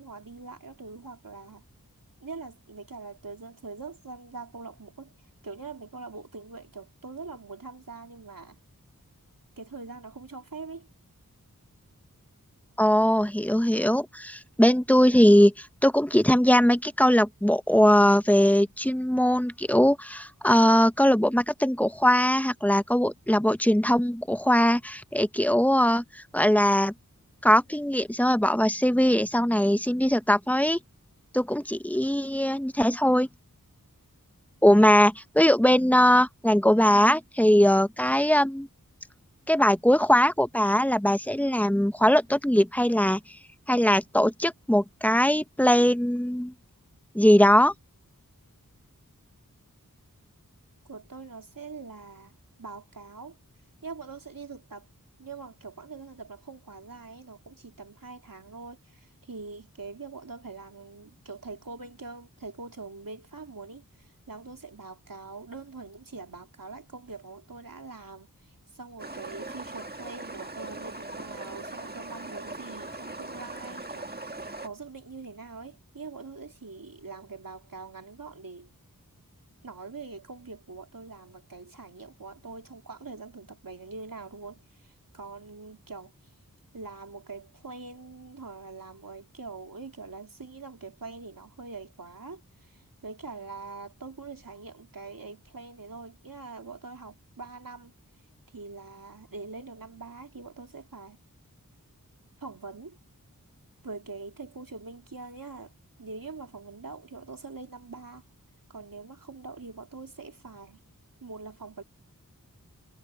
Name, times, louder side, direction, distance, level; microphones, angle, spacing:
voice 1, 0.0-1.6 2.2-5.1 5.4-8.6 9.6-10.9 50.8-53.4 53.8-54.9 55.2-78.7 79.6-86.1 86.7-97.9 98.5-101.2 102.4-103.0 103.8-105.7 106.0-108.2 108.7-110.8 111.2-111.8, right 4 dB, 75° right, 3.1 m, -43 dB
voice 2, 12.8-26.9 27.4-30.8 31.3-33.3 34.6-38.7 39.5-43.2 43.7-46.5 47.1-47.7, equal, 5° left, 0.8 m, -21 dB
sound 1, 69.0-74.7, right 2 dB, 30° right, 1.6 m, -40 dB
wide cardioid pair, 50°, 34 cm